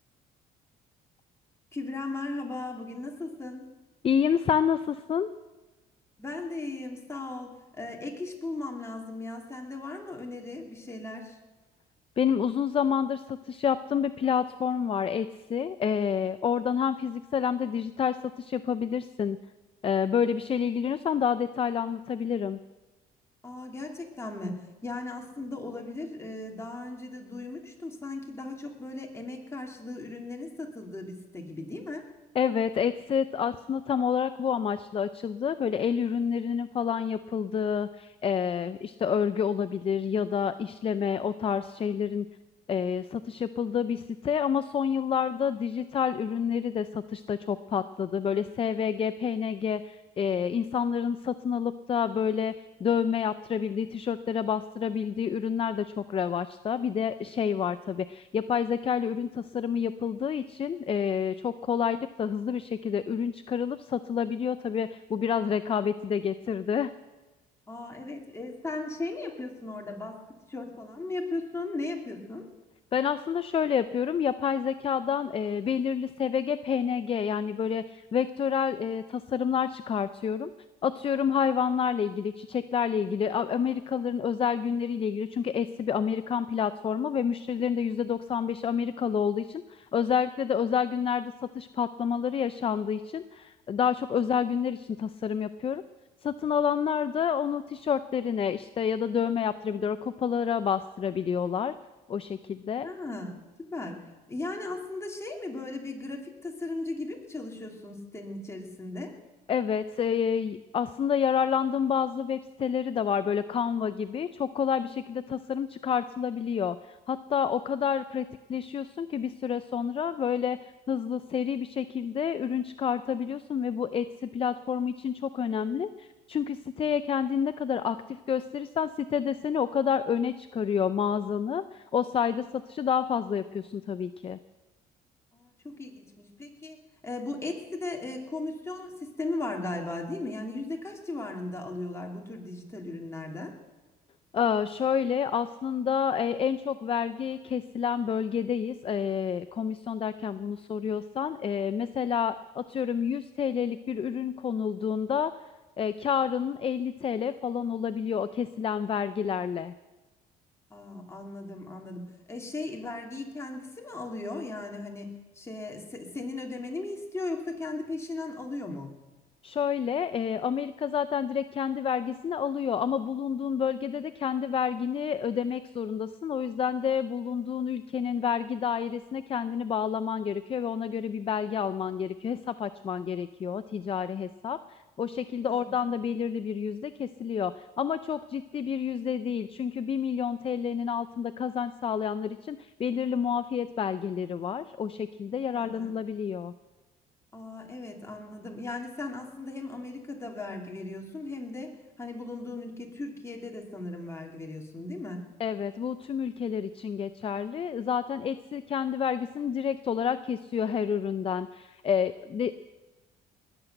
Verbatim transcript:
Kübra merhaba, bugün nasılsın? İyiyim, sen nasılsın? Ben de iyiyim, sağ ol. Ee, ek iş bulmam lazım ya. Sende var mı öneri bir şeyler? Benim uzun zamandır satış yaptığım bir platform var, Etsy. Ee, oradan hem fiziksel hem de dijital satış yapabilirsin. Ee, böyle bir şeyle ilgileniyorsan daha detaylı anlatabilirim. Aa, gerçekten mi? Yani aslında olabilir. Ee, daha önce de duymuştum. Sanki daha çok böyle emek karşılığı ürünlerin satıldığı bir site gibi değil mi? Evet, Etsy aslında tam olarak bu amaçla açıldı. Böyle el ürünlerinin falan yapıldığı, e, işte örgü olabilir ya da işleme o tarz şeylerin e, satış yapıldığı bir site. Ama son yıllarda dijital ürünleri de satışta çok patladı. Böyle S V G, P N G e, insanların satın alıp da böyle dövme yaptırabildiği, tişörtlere bastırabildiği ürünler de çok revaçta. Bir de şey var tabii. Yapay zeka ile ürün tasarımı yapıldığı için e, çok kolaylıkla hızlı bir şekilde ürün çıkarılıp satılabiliyor. Tabii bu biraz rekabeti de getirdi. Aa, evet. Ee, sen şey mi yapıyorsun orada? Baskı tişört falan mı yapıyorsun? Ne yapıyorsun? Ben aslında şöyle yapıyorum. Yapay zekadan e, belirli S V G, P N G yani böyle vektörel e, tasarımlar çıkartıyorum. Atıyorum hayvanlarla ilgili, çiçeklerle ilgili, A- Amerikalıların özel günleriyle ilgili. Çünkü Etsy bir Amerikan platformu ve müşterilerin de yüzde doksan beşi Amerikalı olduğu için özellikle de özel günlerde satış patlamaları yaşandığı için daha çok özel günler için tasarım yapıyorum. Satın alanlar da onu tişörtlerine işte ya da dövme yaptırabiliyor, kupalara bastırabiliyorlar o şekilde. Ha, süper. Yani aslında şey mi böyle bir grafik tasarımcı gibi mi çalışıyorsun sitenin içerisinde? Evet, e, aslında yararlandığım bazı web siteleri de var böyle Canva gibi. Çok kolay bir şekilde tasarım çıkartılabiliyor. Hatta o kadar pratikleşiyorsun ki bir süre sonra böyle hızlı, seri bir şekilde ürün çıkartabiliyorsun ve bu Etsy platformu için çok önemli. Çünkü siteye kendini ne kadar aktif gösterirsen site de seni o kadar öne çıkarıyor mağazanı. O sayede satışı daha fazla yapıyorsun tabii ki. Aa, çok ilginçmiş. Peki e, bu Etsy'de e, komisyon sistemi var galiba değil mi? Yani yüzde kaç civarında alıyorlar bu tür dijital ürünlerden? Ee, şöyle aslında e, en çok vergi kesilen bölgedeyiz. Ee, komisyon derken bunu soruyorsan. Ee, mesela atıyorum yüz T L'lik bir ürün konulduğunda e, karının elli T L falan olabiliyor o kesilen vergilerle. Aa, anladım anladım. E, şey vergiyi kendisi mi alıyor? Yani hani şey se- senin ödemeni mi istiyor yoksa kendi peşinden alıyor mu? Şöyle, e, Amerika zaten direkt kendi vergisini alıyor ama bulunduğun bölgede de kendi vergini ödemek zorundasın. O yüzden de bulunduğun ülkenin vergi dairesine kendini bağlaman gerekiyor ve ona göre bir belge alman gerekiyor. Hesap açman gerekiyor, ticari hesap. O şekilde oradan da belirli bir yüzde kesiliyor. Ama çok ciddi bir yüzde değil. Çünkü bir milyon T L'nin altında kazanç sağlayanlar için belirli muafiyet belgeleri var. O şekilde Aha. yararlanılabiliyor. Aa, evet anladım. Yani sen aslında hem Amerika'da vergi veriyorsun hem de hani bulunduğun ülke Türkiye'de de sanırım vergi veriyorsun, değil mi? Evet, bu tüm ülkeler için geçerli. Zaten Etsy kendi vergisini direkt olarak kesiyor her üründen. Ee, de-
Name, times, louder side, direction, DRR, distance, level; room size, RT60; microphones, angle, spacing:
voice 1, 1.7-3.7 6.2-11.4 23.4-32.0 67.7-70.2 70.5-72.5 94.1-94.4 102.8-104.0 104.3-109.1 135.3-136.8 137.0-143.5 160.7-169.0 185.5-185.8 195.5-195.9 197.3-205.2, left 2 dB, 15° left, 1 dB, 2.8 m, -37 dB
voice 2, 4.0-5.3 12.2-19.4 19.8-22.6 32.3-42.3 42.7-52.5 52.8-66.9 72.9-80.5 80.8-95.8 96.2-101.8 102.1-102.9 109.5-134.4 144.3-155.3 155.8-159.7 169.4-196.5 205.4-212.5, left 7 dB, 35° left, 13 dB, 0.5 m, -29 dB
20.0 x 8.0 x 7.9 m, 1.2 s
cardioid pair, 110°, 17 cm